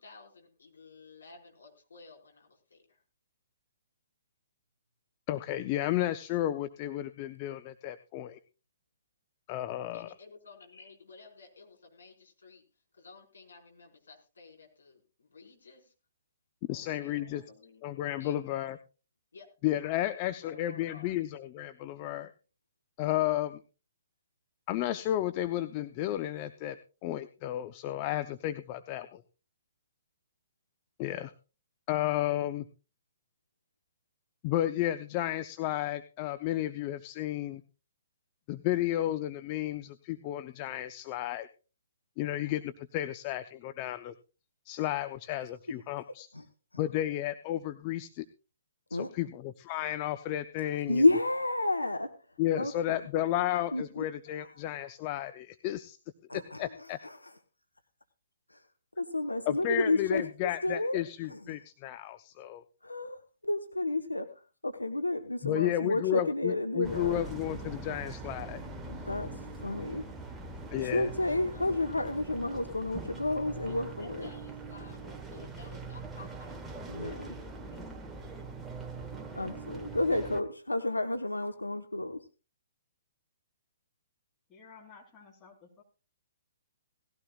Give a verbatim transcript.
thousand eleven or twelve when I was there. Okay, yeah, I'm not sure what they would have been building at that point. Uh, it, it was on a major, whatever that, it was a major street. Because the only thing I remember is I stayed at the Regis. The Saint Regis on Grand Boulevard. Yep. Yeah, the actual Airbnb is on Grand Boulevard. Um, I'm not sure what they would have been building at that point, though. So I have to think about that one. Yeah. Um, but yeah, the giant slide. Uh, many of you have seen the videos and the memes of people on the giant slide. You know, you get in the potato sack and go down the slide, which has a few humps, but they had over greased it, so people were flying off of that thing. And, yeah. Yeah. So that Belial is where the giant slide is. Apparently, they've got that issue fixed now. So. That's funny as hell. Okay, we're gonna. But yeah, we grew up. We, we grew up going to the giant slide. Yeah. Okay, Coach. How's your heart? How's your mind? What's going on with schools? Here, I'm not trying to solve the fuck.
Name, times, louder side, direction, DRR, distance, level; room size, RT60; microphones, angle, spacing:
voice 1, 0.0-3.0 9.9-15.9 16.7-17.8 18.2-18.4 19.3-19.5 20.0-21.1 73.6-78.1, left 4 dB, 70° left, 2 dB, 4.9 m, -54 dB
voice 2, 5.3-8.4 9.5-10.1 16.7-17.4 17.8-18.8 19.6-22.3 23.0-23.6 24.7-29.2 31.0-31.3 31.9-32.7 34.4-37.6 38.5-41.5 42.2-44.1 44.7-46.3 46.8-48.2 48.9-51.0 52.4-56.0 56.6-57.0 59.5-62.6 65.4-68.6 70.7-71.1, left 13 dB, 35° left, 10 dB, 0.7 m, -32 dB
voice 3, 50.6-53.1 53.7-54.6 56.3-57.4 58.5-58.7 59.0-61.0 61.3-61.6 62.8-67.2 68.9-70.0 70.7-74.3 76.9-77.4 79.3-82.3, left 2 dB, 90° left, 7 dB, 1.1 m, -31 dB
sound 1, 66.8-80.4, right 3 dB, 10° right, 1.3 m, -42 dB
voice 4, 84.5-85.8, left 5 dB, 20° left, 0 dB, 4.3 m, -54 dB
18.0 x 15.0 x 2.4 m, 0.33 s
figure-of-eight pair, 125°, 0 cm